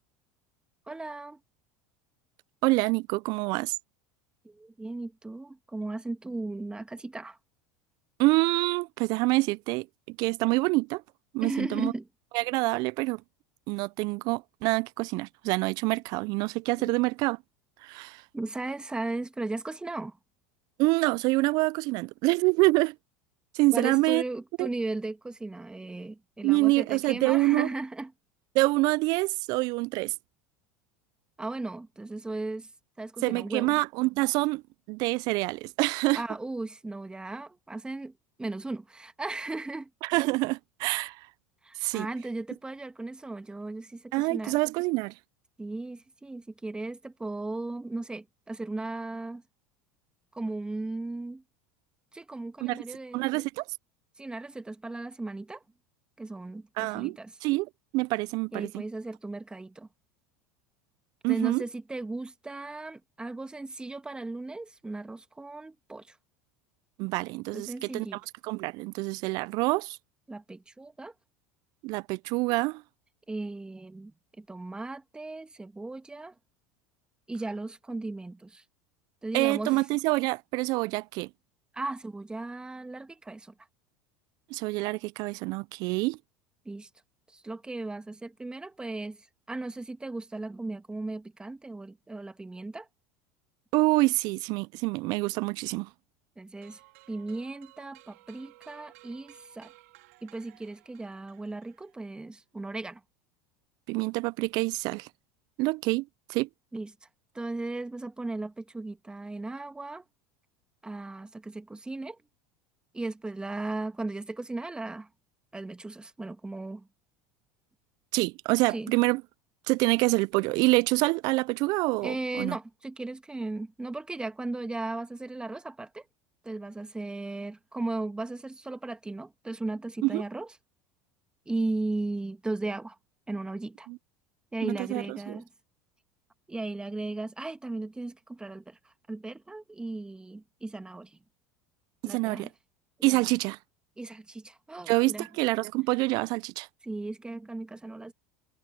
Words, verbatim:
Hola, Hola Nico, ¿cómo vas? bien, ¿y tú? ¿Cómo vas en tu nueva casita? Mm, pues déjame decirte que está muy bonita, me siento muy, muy agradable, pero no tengo nada que cocinar, o sea, no he hecho mercado y no sé qué hacer de mercado. ¿Sabes, sabes? Pero ya has cocinado. No, soy una hueva cocinando. ¿Cuál es Sinceramente, tu, tu nivel de cocina? Eh, ¿el mi agua ni- se o te sea, de quema? uno, de uno a diez soy un tres. Ah, bueno, entonces eso es, ¿sabes Se cocinar me un huevo? quema un tazón de cereales. Ah, uy, no, ya hacen menos uno. Ah, Sí. entonces yo te puedo ayudar con eso. Yo, yo sí sé Ay, ¿tú cocinar. sabes cocinar? Sí, sí, sí. Si quieres, te puedo, no sé, hacer una, como un, sí, como un ¿Una calendario rec- de, ¿Unas recetas? sí, unas recetas para la semanita, que son Ah, facilitas. sí, me parece, me Y ahí parece. puedes hacer tu mercadito. Entonces, no sé Ujú. si te gusta algo sencillo para el lunes, un arroz con pollo. Vale, Es entonces, ¿qué sencillito. tendríamos que comprar? Entonces, el arroz, La pechuga, la pechuga, eh, el tomate, cebolla y ya los condimentos. Entonces, eh, tomate y digamos, cebolla, pero cebolla ¿qué? ah, cebolla larga y cabezona. Cebolla larga y cabezona, ok. Listo. Entonces, lo que vas a hacer primero, pues, ah, no sé si te gusta la comida como medio picante o, el- o la pimienta. Uy, sí, sí, me, sí, me, me gusta muchísimo. Entonces, pimienta, paprika y sal. Y pues si quieres que ya huela rico, pues un orégano. Pimienta, paprika y sal. Ok, sí. Listo. Entonces vas a poner la pechuguita en agua ah, hasta que se cocine. Y después la, cuando ya esté cocinada, la, las mechuzas. Bueno, como, Sí, o sea, sí. primero se tiene que hacer el pollo. ¿Y le echo sal a la pechuga o, o Eh, no? no, si quieres que, no porque ya cuando ya vas a hacer el arroz aparte, entonces vas a hacer, como vas a hacer solo para ti, ¿no? Entonces una tacita de Ujú. arroz y dos de agua en una ollita. Y ahí Una le taza de arroz y dos. agregas, y ahí le agregas, ay, también le tienes que comprar alberja, alberja y, y zanahoria. Y Las de zanahoria. antes. Y Y ya. salchicha. Y salchicha. Yo he ¡Oh! visto que Ya. el arroz con pollo lleva salchicha. Sí, es que acá en mi casa no las.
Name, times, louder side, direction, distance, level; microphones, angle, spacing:
voice 1, 0.9-1.4 4.4-7.4 11.4-12.1 16.7-16.9 18.3-20.2 23.7-28.1 31.4-32.7 33.0-33.7 36.1-38.1 38.4-39.9 41.6-44.6 45.6-49.4 50.3-51.4 52.1-53.2 54.2-55.6 56.2-57.3 58.5-59.9 61.3-66.2 67.5-68.2 70.3-71.1 73.3-76.3 77.3-78.6 79.2-79.8 81.7-83.5 86.7-86.9 87.3-92.9 96.4-96.8 97.1-99.7 100.2-103.0 106.7-107.1 107.3-110.1 110.8-112.2 112.9-115.1 115.5-116.9 118.7-118.9 122.0-126.0 126.4-130.5 131.5-133.0 133.3-133.9 134.5-135.5 136.5-141.2 142.0-142.5 143.0-143.3 144.0-145.3 146.8-148.1, right 2 dB, 10° right, 1.8 m, -36 dB
voice 2, 2.6-3.7 8.2-11.0 11.3-11.9 12.3-13.2 13.7-17.4 17.8-18.2 20.8-23.0 23.5-24.2 24.6-24.7 26.4-27.7 28.5-30.1 33.2-34.6 34.9-36.2 40.1-41.2 41.8-42.1 44.1-45.1 52.6-52.8 53.1-53.6 56.8-58.8 61.2-61.6 67.0-70.0 71.8-72.8 79.3-81.3 84.5-86.2 93.7-95.9 103.9-105.1 105.6-106.5 118.1-119.2 119.7-122.6 130.0-130.2 133.9-134.0 134.6-135.4 142.0-142.5 143.0-143.6 144.9-146.7, right 23 dB, 60° right, 0.5 m, -26 dB
sound 1, 96.6-102.2, right 22 dB, 75° right, 3.7 m, -56 dB
hypercardioid pair, 90°, 8 cm